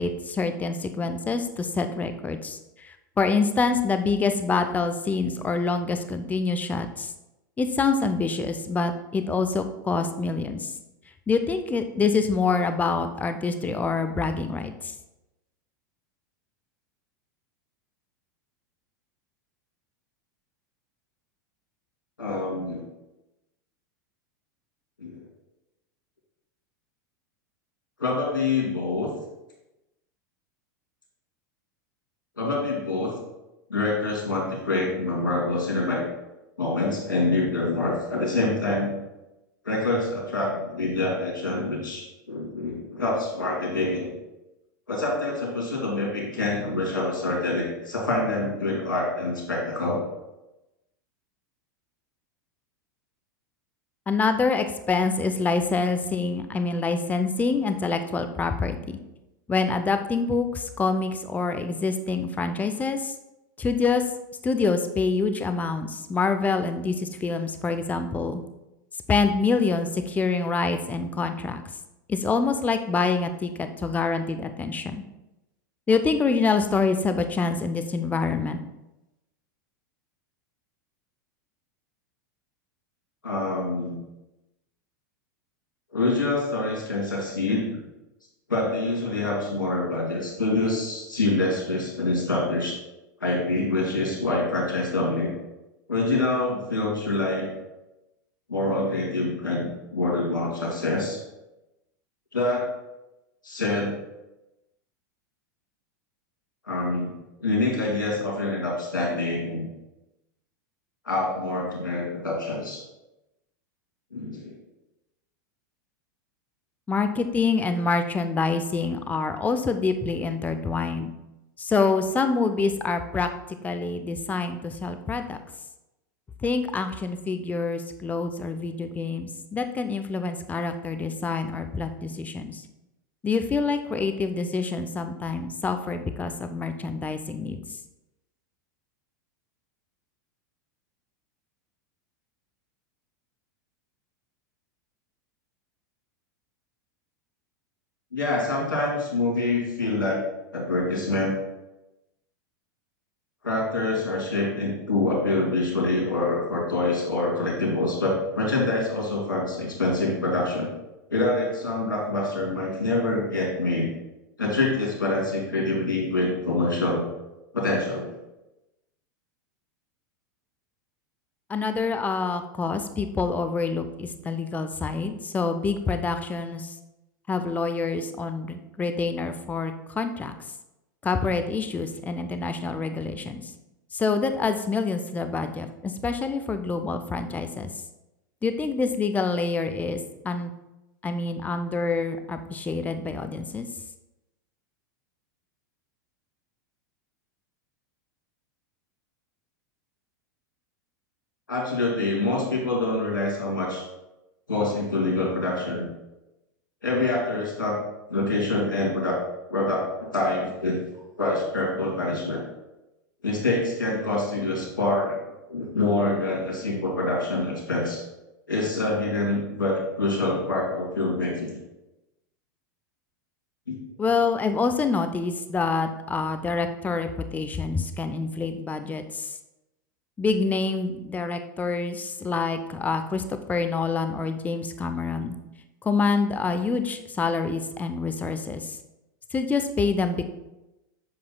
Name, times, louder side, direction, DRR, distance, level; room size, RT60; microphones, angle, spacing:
voice 1, 0.0-7.1 7.6-10.7 11.3-14.9 54.1-59.0 59.5-63.1 63.6-64.0 64.4-68.4 69.1-71.6 72.1-75.0 75.9-78.6 116.9-121.1 121.6-123.3 123.6-125.4 126.4-132.6 133.2-137.6 171.5-176.7 177.3-180.3 181.0-183.5 183.9-187.7 188.4-190.0 190.2-190.5 191.0-193.7 224.0-229.3 230.2-235.3 235.8-238.8 239.3-240.2, left 4 dB, 15° left, 8 dB, 0.5 m, -26 dB
voice 2, 22.2-22.8 25.0-25.2 28.0-29.1 32.4-33.1 33.7-36.0 36.6-38.9 39.6-44.1 44.9-50.0 83.2-84.0 85.9-87.8 88.5-92.7 93.2-95.3 95.9-97.6 98.5-101.2 102.3-102.7 103.4-103.9 106.7-107.1 107.4-109.7 111.0-112.8 114.1-114.6 148.1-150.2 150.5-151.3 153.4-160.7 161.1-163.9 164.4-167.0 167.5-168.1 201.5-203.9 204.5-205.8 206.8-207.8 208.1-209.2 209.5-210.8 211.2-212.4 213.2-215.2 215.5-218.0 218.5-221.6 223.7-223.8, left 2 dB, 75° left, -3 dB, 2.1 m, -26 dB
7.7 x 6.8 x 2.2 m, 0.95 s
figure-of-eight pair, 90°, 11 cm